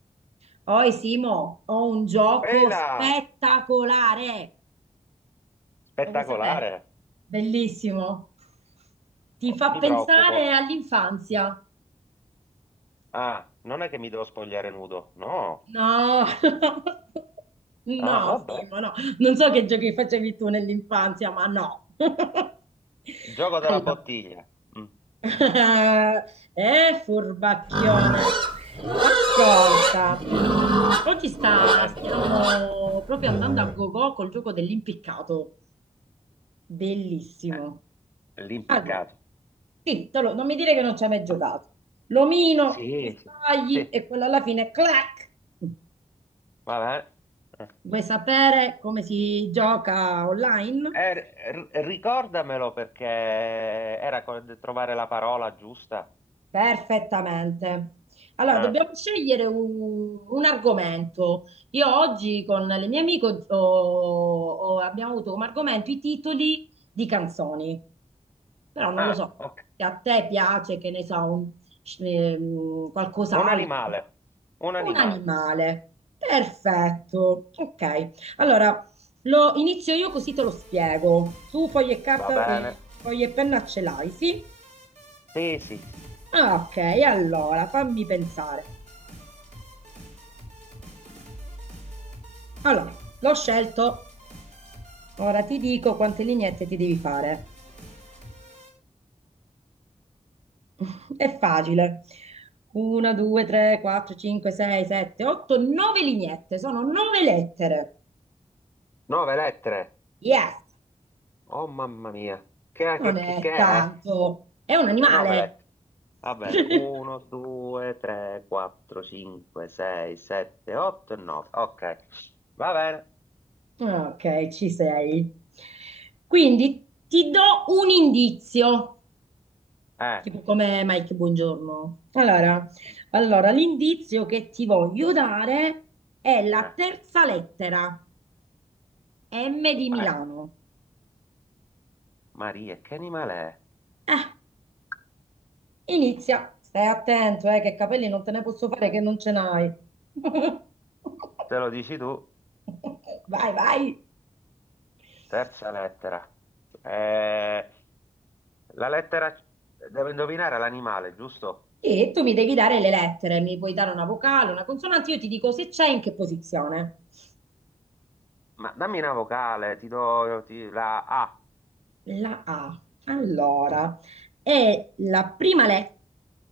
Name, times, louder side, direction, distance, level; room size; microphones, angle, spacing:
voice 1, 0.7-4.5 6.1-6.6 7.3-8.2 9.4-11.6 15.7-17.0 17.9-18.4 18.7-22.5 23.1-23.8 25.2-26.3 26.6-35.5 36.7-37.8 38.7-39.0 39.9-41.6 42.1-45.3 45.6-45.7 47.8-51.0 56.5-57.9 58.4-61.4 61.7-66.6 67.0-67.8 68.8-69.3 69.8-71.5 71.9-73.7 74.8-75.8 76.2-78.8 79.2-82.7 83.0-84.4 86.3-88.6 92.6-93.0 93.2-94.0 95.2-97.4 100.8-102.4 102.7-107.9 110.2-110.6 113.0-114.4 114.7-115.5 116.5-116.9 123.8-125.3 125.6-126.8 127.1-128.9 130.3-135.8 136.2-138.0 139.3-140.5 144.1-144.3 145.9-149.7 150.2-150.6 151.0-151.5 152.7-153.9 161.8-166.9 172.1-172.8 173.1-174.2 174.5-175.9, right 4 dB, 65° right, 0.4 m, -23 dB
voice 2, 2.4-3.1 6.0-6.8 9.7-10.4 13.1-15.6 18.0-18.6 23.3-24.4 24.8-24.9 31.6-32.3 37.5-37.6 38.4-38.6 38.9-39.0 42.7-43.1 43.7-43.8 46.7-47.0 50.9-56.0 58.5-58.7 69.0-69.5 73.3-74.0 74.6-75.2 82.2-82.7 85.3-85.8 109.1-109.9 111.5-112.4 112.8-113.2 113.4-113.8 115.0-115.5 116.2-122.3 122.6-123.0 130.0-130.2 136.6-136.7 139.9-140.1 142.4-143.5 151.5-152.2 155.3-156.3 156.8-157.7 158.7-159.3 159.8-161.5 168.6-171.3, left 1 dB, 20° left, 0.4 m, -28 dB
Livestock farm animals working animals, 27.7-33.7, right 2 dB, 45° right, 1.4 m, -22 dB
sound 1, 80.1-98.7, equal, 85° right, 4.6 m, -45 dB
11.5 x 10.5 x 3.3 m
wide cardioid pair, 65°, 12 cm